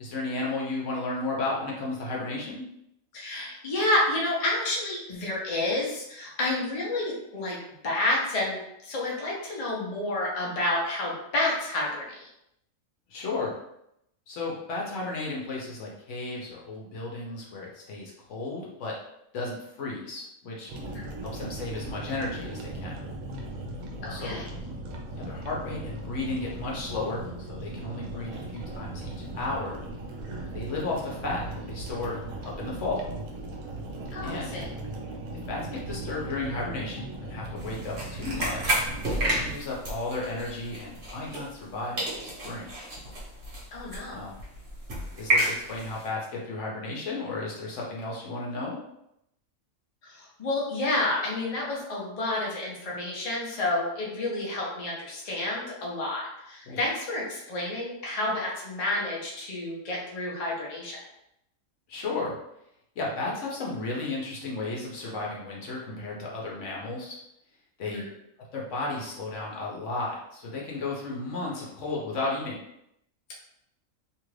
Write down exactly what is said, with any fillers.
Is there any animal you want to learn more about when it comes to hibernation? Yeah, you know, actually, there is. I really like bats, and so I'd like to know more about how bats hibernate. Sure. So bats hibernate in places like caves or old buildings where it stays cold but doesn't freeze, which helps them save as much energy as they can. Also, Okay. yeah, their heart rate and breathing get much slower, so they can only breathe a few times each hour. They live off the fat they store up in the fall. Oh, I And see. if bats get disturbed during hibernation and have to wake up too much, they use up all their energy and might not survive until spring. Oh no. Now, does this explain how bats get through hibernation, or is there something else you want to know? Well, yeah, I mean, that was a lot of information, so it really helped me understand a lot. Great. Thanks for explaining how bats manage to get through hibernation. Sure. Yeah, bats have some really interesting ways of surviving winter compared to other mammals. They Hmm. let their bodies slow down a lot, so they can go through months of cold without eating.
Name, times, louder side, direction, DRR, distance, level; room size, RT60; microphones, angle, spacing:
voice 1, 0.0-2.6 13.1-13.5 14.3-18.9 19.3-20.7 21.2-22.9 24.0-24.4 25.1-29.8 30.5-31.4 31.7-33.0 34.2-34.5 35.5-38.8 39.1-42.7 44.1-44.3 45.2-48.8 56.7-56.8 61.9-62.3 63.0-67.2 67.8-68.0 68.5-72.6, left 3 dB, 65° left, -3 dB, 1.0 m, -34 dB
voice 2, 3.1-7.6 7.8-8.6 8.8-12.3 20.9-21.1 24.0-24.5 34.1-34.7 43.7-44.2 50.0-61.0 67.9-68.1, left 2 dB, 40° left, -4 dB, 0.6 m, -30 dB
sound 1, 20.7-39.5, right 2 dB, 85° right, 1.1 m, -38 dB
sound 2, 37.6-41.7 42.0-46.1, right 1 dB, 50° right, 1.2 m, -31 dB
2.9 x 2.4 x 3.1 m, 0.80 s
omnidirectional pair, 1.4 m